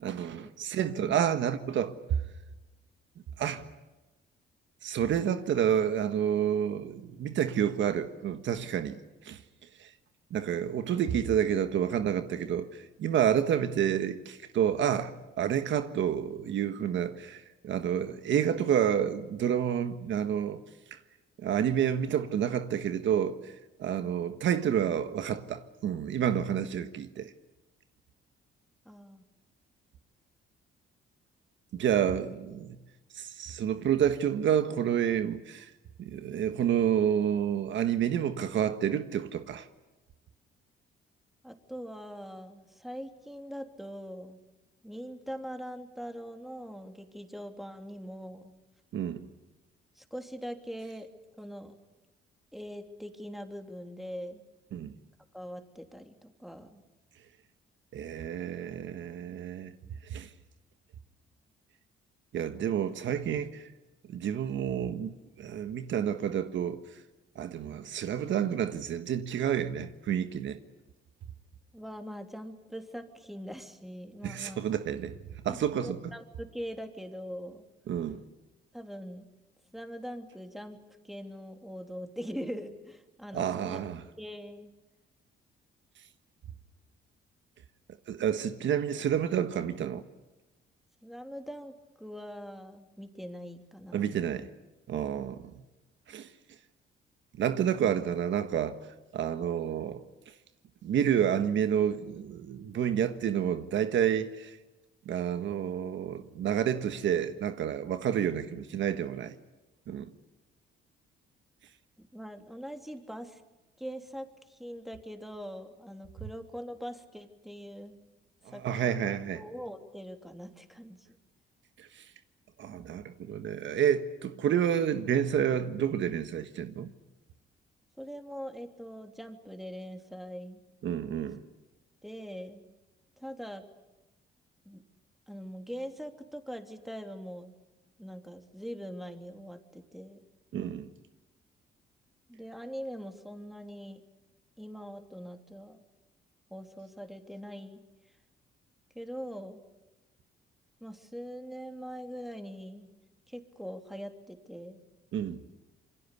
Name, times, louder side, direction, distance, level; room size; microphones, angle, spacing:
voice 1, 0.0-2.2 3.4-3.7 4.8-9.4 9.8-9.9 10.3-20.6 20.9-21.0 21.4-27.3 31.7-32.8 33.1-35.7 36.0-39.7 48.9-49.3 54.7-54.9 57.9-59.7 60.0-60.3 62.3-63.7 64.1-66.8 67.3-70.6 74.2-75.2 75.4-76.1 77.9-78.2 83.3-84.0 88.1-90.0 93.9-94.5 94.9-95.5 96.1-96.3 97.4-98.8 99.1-100.0 100.8-104.6 105.0-109.3 109.9-110.1 118.4-119.4 121.8-122.0 122.6-126.9 130.8-131.4 140.5-140.9 155.1-155.4, right 9 dB, 70° right, 1.5 m, -29 dB
voice 2, 0.9-1.2 28.8-29.2 41.4-44.4 44.8-48.5 50.0-51.1 51.4-51.7 52.5-54.4 55.3-56.8 71.7-74.7 75.5-77.7 78.7-79.3 79.7-83.8 84.2-84.7 91.0-94.2 112.0-113.4 113.8-118.0 118.5-121.2 128.0-130.6 132.0-132.6 133.2-133.6 134.6-134.8 135.3-137.5 138.0-140.2 142.3-144.0 144.6-145.8 146.5-147.8 148.9-149.6 150.8-152.9 153.3-154.8, equal, ahead, 3.1 m, -42 dB
27.5 x 23.5 x 8.4 m
cardioid pair, 90°, 20 cm